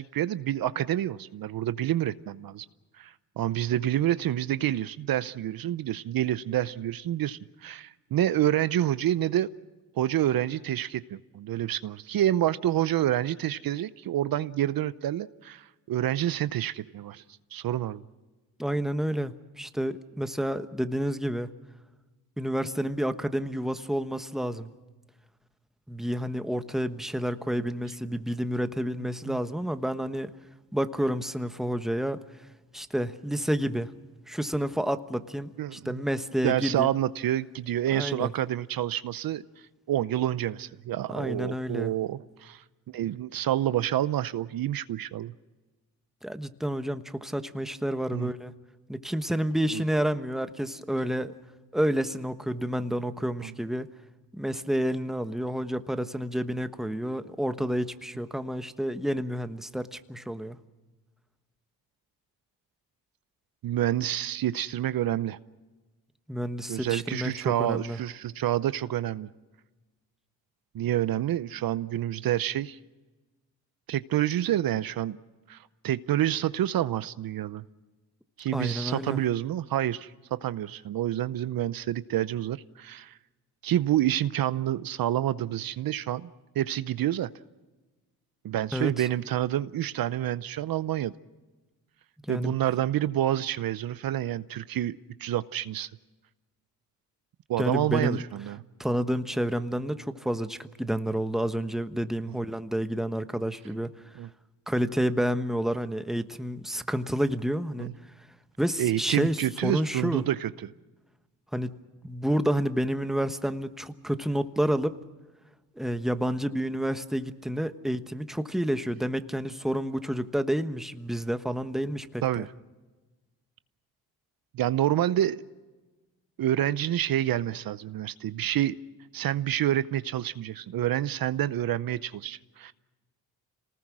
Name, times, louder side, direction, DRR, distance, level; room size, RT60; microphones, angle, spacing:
voice 1, 0.0-2.7 3.0-9.5 9.9-17.2 17.5-18.0 29.3-29.4 35.6-36.0 36.4-39.4 39.9-42.6 42.9-45.3 48.1-48.3 49.7-49.8 53.4-53.5 63.6-65.4 66.7-69.3 70.7-72.8 73.9-75.2 75.5-77.6 78.4-83.2 83.6-86.3 86.5-87.3 88.4-91.1 92.3-95.9 97.5-98.6 102.3-102.4 104.2-104.3 107.8-107.9 108.8-110.7 122.2-122.5 124.5-125.4 126.4-128.8 129.1-132.7, right 12 dB, 65° right, 15 dB, 0.7 m, -28 dB
voice 2, 18.6-21.5 22.4-24.7 25.9-30.3 30.7-32.2 32.7-33.9 34.3-36.9 37.9-38.3 41.1-41.9 46.2-48.5 48.9-51.3 51.7-53.9 54.3-60.6 66.3-68.0 78.5-79.2 88.7-89.1 92.2-92.6 97.6-98.2 98.8-103.9 104.7-107.9 108.6-110.3 111.5-111.8 112.0-115.0 115.8-122.4, equal, ahead, 10 dB, 1.3 m, -29 dB
27.0 x 19.5 x 6.1 m, 1.2 s
cardioid pair, 70°, 39 cm